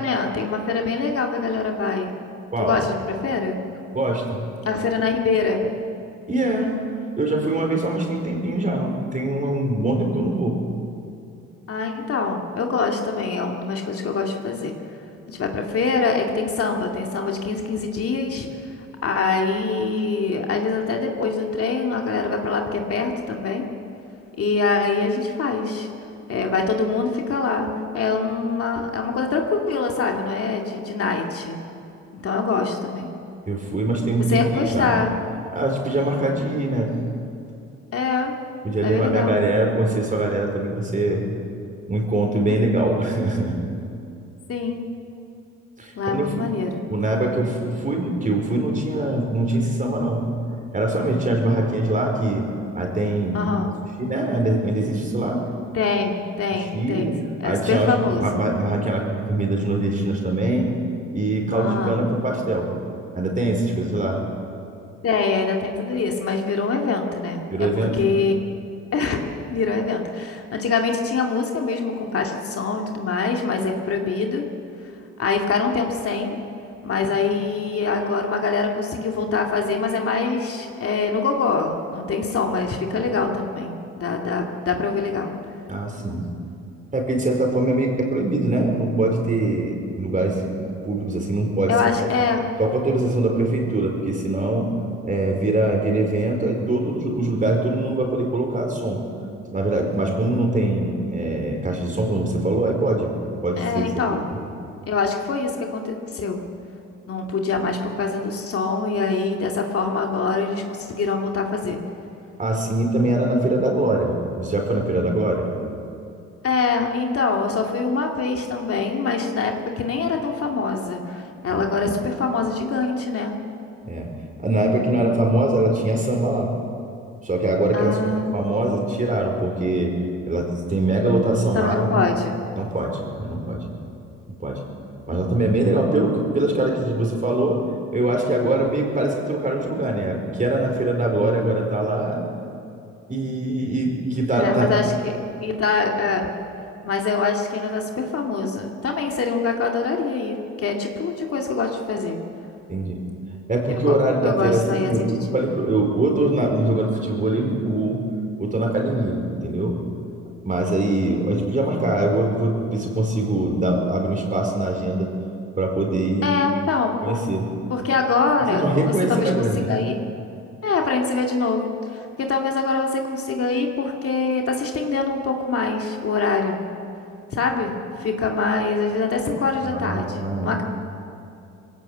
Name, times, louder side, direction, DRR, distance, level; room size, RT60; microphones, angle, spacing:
voice 1, 0.0-2.1 2.6-3.6 4.7-5.7 11.7-14.7 15.3-18.5 19.0-23.6 24.4-25.9 26.3-31.6 32.1-33.1 34.3-35.1 37.9-38.3 38.8-39.4 42.5-42.6 44.5-44.8 46.0-46.9 53.3-53.7 55.7-57.1 57.4-58.4 61.5-62.0 65.0-68.4 68.9-74.4 75.2-76.4 76.8-85.3 91.7-92.5 103.6-104.3 104.9-106.4 107.1-111.8 116.4-123.4 127.7-128.4 131.5-132.4 144.3-146.3 146.8-152.2 153.7-153.9 154.2-155.6 166.2-167.2 167.7-169.9 170.6-171.6 172.2-176.6 177.3-180.6, left 4 dB, 50° left, 2 dB, 2.3 m, -24 dB
voice 2, 2.5-2.8 3.9-4.4 6.3-6.7 7.2-10.6 33.5-34.9 35.5-37.0 38.6-41.3 41.9-43.6 45.8-46.3 46.9-50.3 50.7-52.5 52.7-53.4 54.0-55.4 56.7-57.1 57.4-60.7 61.1-62.7 63.1-64.2 67.5-68.1 85.7-86.3 86.9-90.5 90.8-92.1 92.6-94.7 95.0-99.0 99.5-103.1 103.4-104.2 112.4-115.5 121.5-121.7 123.9-124.1 124.4-126.5 127.2-128.0 128.3-129.9 130.2-132.0 132.6-133.6 134.4-134.6 135.1-137.6 137.9-142.2 143.1-144.8 152.7-153.0 153.5-158.0 158.4-159.8 160.4-165.1 165.6-166.3 167.0-167.5 168.5-169.8 179.6-180.6, right 1 dB, 25° right, 2 dB, 4.8 m, -22 dB
20.0 x 17.0 x 8.1 m, 2.6 s
cardioid pair, 80°, 29 cm